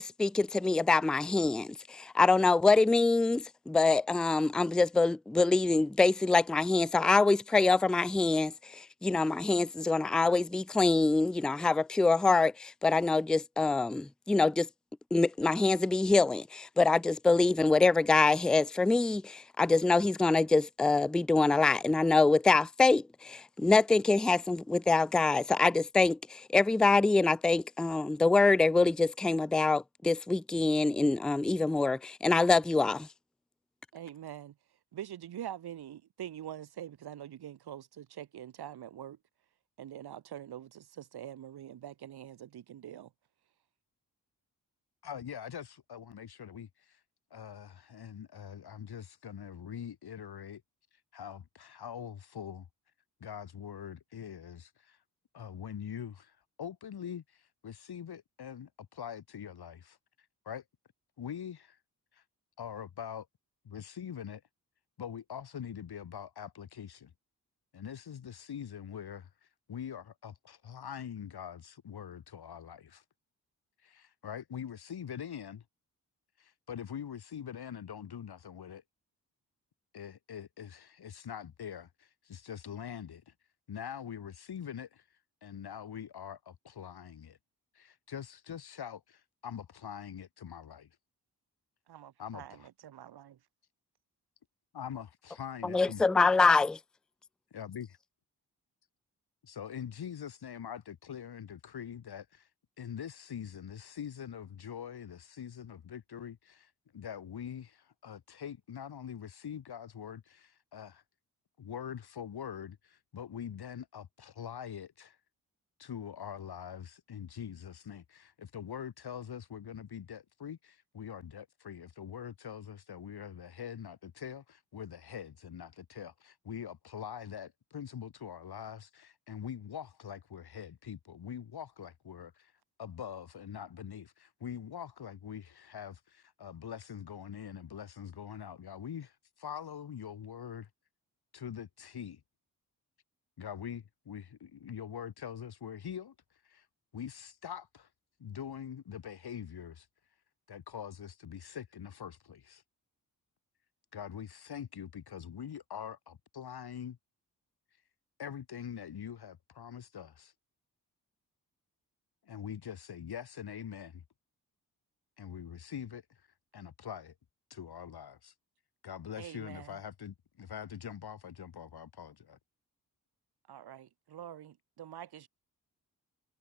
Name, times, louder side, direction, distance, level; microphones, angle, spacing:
voice 1, 0.0-14.7 15.1-33.1 95.6-96.8, left 3 dB, ahead, 0.3 m, -25 dB
voice 2, 33.9-34.5 34.9-39.2 39.8-43.1 91.9-93.2 169.2-169.8 173.5-175.3, right 10 dB, 70° right, 1.3 m, -45 dB
voice 3, 45.0-47.0 47.3-50.6 51.1-52.7 53.2-55.0 55.3-60.0 60.4-60.6 61.2-61.8 62.1-62.2 62.6-63.3 63.6-64.4 65.0-67.1 67.7-69.3 69.7-73.0 73.8-75.6 76.4-78.8 79.9-83.3 83.7-85.0 85.4-87.4 87.7-90.9 92.2-92.7 94.7-96.0 97.5-98.0 99.4-102.5 102.8-111.0 111.6-115.2 115.8-132.5 132.8-139.1 139.4-140.7 141.3-142.2 143.4-146.1 146.5-146.6 146.9-147.9 148.2-149.9 150.5-152.6 153.9-157.0 158.2-160.3 162.3-164.0 165.2-166.0 166.5-167.1 167.5-168.3 168.8-172.4, left 8 dB, 70° left, 3.3 m, -43 dB
supercardioid pair, 45°, 40 cm